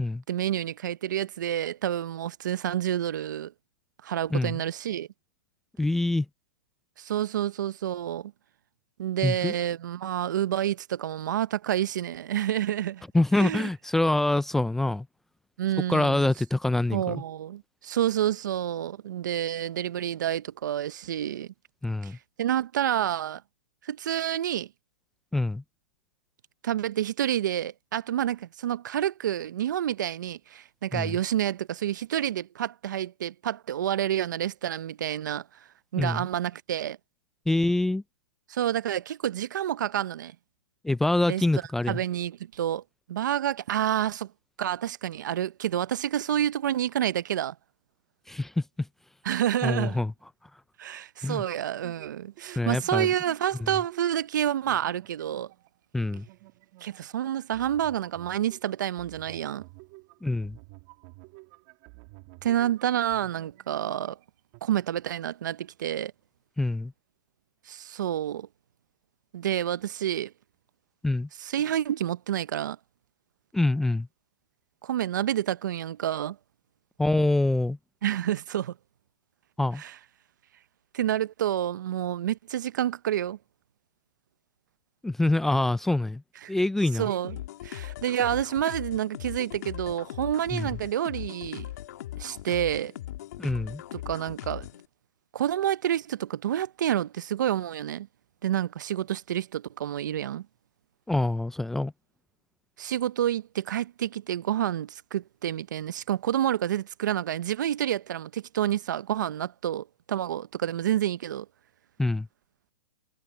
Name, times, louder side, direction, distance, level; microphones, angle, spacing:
voice 1, 0.3-3.5 4.0-5.1 7.0-8.3 9.0-13.0 13.3-13.7 15.6-16.3 16.9-21.5 22.0-23.4 23.8-24.7 26.6-35.5 35.9-37.0 38.5-40.4 41.3-41.4 41.9-42.8 43.1-44.3 44.6-47.6 49.2-50.0 50.8-55.5 56.8-59.6 62.4-64.2 64.6-66.1 67.7-68.5 69.3-70.3 71.4-72.8 74.8-76.4 78.0-78.7 79.8-80.0 80.9-83.4 86.4-86.5 87.0-91.7 92.2-92.9 93.9-94.7 95.3-98.1 98.4-100.5 102.8-111.5, right 11 dB, 70° right, 0.7 m, -29 dB
voice 2, 5.8-6.3 9.2-9.5 13.1-15.1 15.9-17.2 21.8-22.2 25.3-25.6 30.9-31.1 36.0-36.3 37.5-38.0 40.8-42.0 48.3-48.6 49.6-50.1 51.2-51.4 52.6-53.1 55.9-56.3 60.2-60.6 66.6-66.9 71.0-71.3 73.5-74.1 77.0-77.8 79.6-79.8 85.0-86.2 86.5-87.1 90.5-90.7 93.4-93.8 101.1-101.9 112.0-112.3, left 2 dB, 5° left, 0.3 m, -25 dB
sound 1, 51.8-52.9 53.2-54.4 54.6-64.6, right 24 dB, 35° right, 2.5 m, -52 dB
sound 2, 87.2-94.9, left 14 dB, 55° left, 2.3 m, -39 dB
hypercardioid pair, 155°, 10 cm